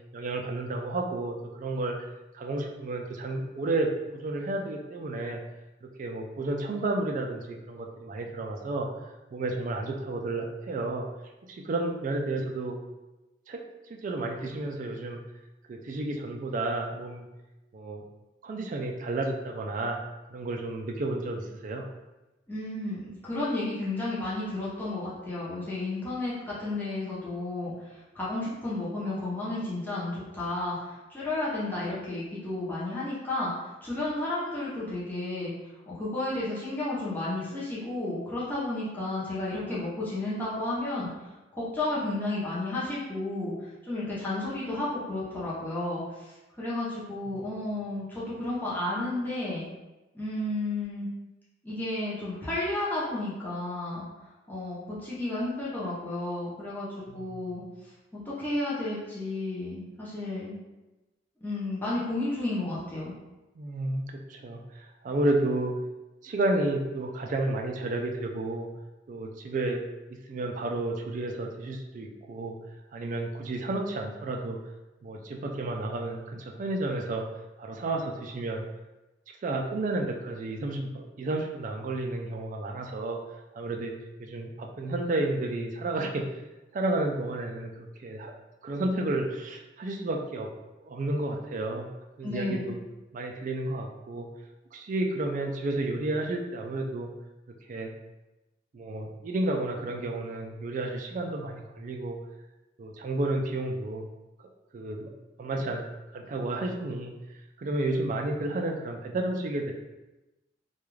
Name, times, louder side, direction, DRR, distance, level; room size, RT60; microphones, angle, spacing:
voice 1, 0.1-2.0 2.3-5.4 5.8-8.9 9.3-11.1 11.5-12.8 13.5-13.6 13.9-15.2 15.7-17.3 17.7-18.0 18.4-20.0 20.3-21.9 57.1-57.5 63.6-65.7 66.2-68.7 69.1-69.8 70.3-72.6 72.9-74.6 75.0-77.2 77.6-78.6 79.4-83.2 83.5-83.9 84.2-86.2 86.7-88.3 88.6-90.5 90.8-91.9 92.2-92.8 93.1-94.3 94.7-97.1 97.7-97.9 98.7-102.2 102.8-104.1 104.7-105.1 105.4-105.8 106.1-107.1 107.6-109.7, right 2 dB, 45° right, 2 dB, 0.3 m, -31 dB
voice 2, 22.5-27.7 28.1-35.5 35.9-41.1 41.5-43.5 43.8-46.3 46.6-49.7 50.1-51.1 51.6-54.1 54.5-57.6 58.3-60.6 61.4-63.1 92.2-92.7, left 2 dB, 10° left, -9 dB, 0.7 m, -32 dB
2.3 x 2.3 x 3.1 m, 1.0 s
head